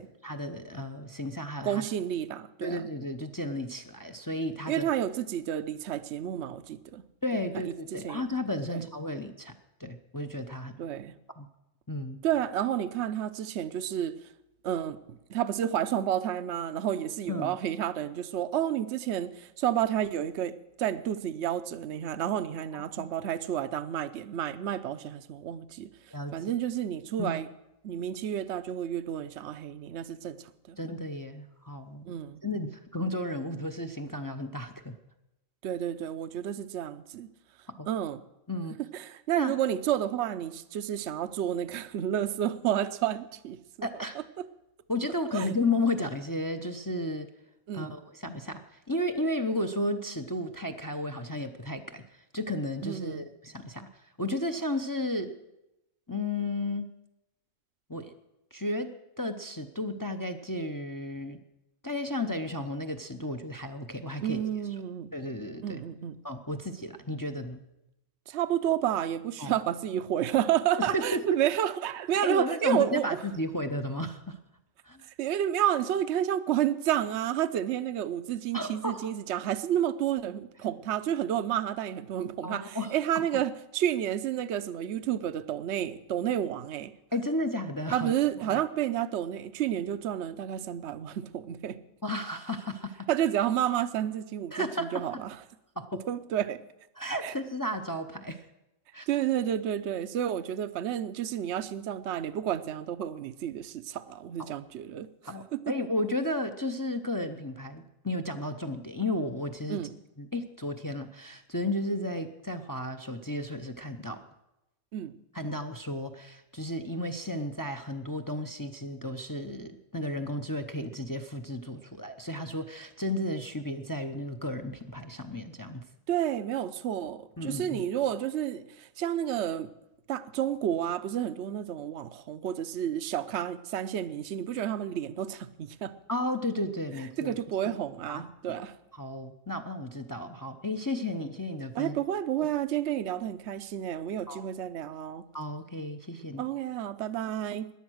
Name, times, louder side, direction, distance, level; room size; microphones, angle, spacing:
voice 1, 0.2-1.8 2.6-4.9 7.2-9.5 9.8-10.8 11.4-11.5 11.9-12.2 17.3-17.6 22.7-22.8 26.1-26.5 27.2-27.4 30.8-32.1 32.4-35.0 37.8-37.9 38.5-38.8 39.4-39.5 43.8-44.2 44.9-47.3 47.7-48.6 48.9-52.0 52.3-53.9 54.2-55.3 56.1-56.9 57.9-58.1 58.5-58.9 59.2-61.4 61.8-64.4 65.1-65.8 66.2-67.6 69.4-69.5 70.8-71.2 72.2-74.4 74.8-75.0 78.5-79.1 82.4-83.2 87.1-88.5 92.0-93.1 94.5-95.0 95.8-96.0 97.0-98.5 98.9-99.2 104.4-104.5 105.2-109.8 110.2-114.2 115.3-125.8 127.4-127.9 136.1-137.4 137.6-137.8 138.1-138.6 139.0-141.9 144.3-144.4 145.3-146.4, left 1 dB, 20° left, 0.6 m, -33 dB
voice 2, 1.6-2.8 4.7-7.0 7.9-8.2 8.7-8.8 10.8-11.1 12.2-14.2 14.6-25.9 26.3-27.5 27.8-30.8 32.0-32.4 35.6-37.3 37.9-38.2 38.9-43.9 45.3-45.5 47.7-48.0 52.8-53.3 64.2-65.1 65.6-66.2 68.3-73.2 75.2-86.9 87.9-91.8 93.1-95.4 96.1-96.6 97.2-97.3 99.1-105.7 109.7-109.9 114.9-115.2 126.1-129.7 130.1-136.0 137.2-138.8 141.8-145.2 146.4-147.7, right 10 dB, 60° right, 0.9 m, -30 dB
17.5 x 11.0 x 6.3 m
omnidirectional pair, 1.5 m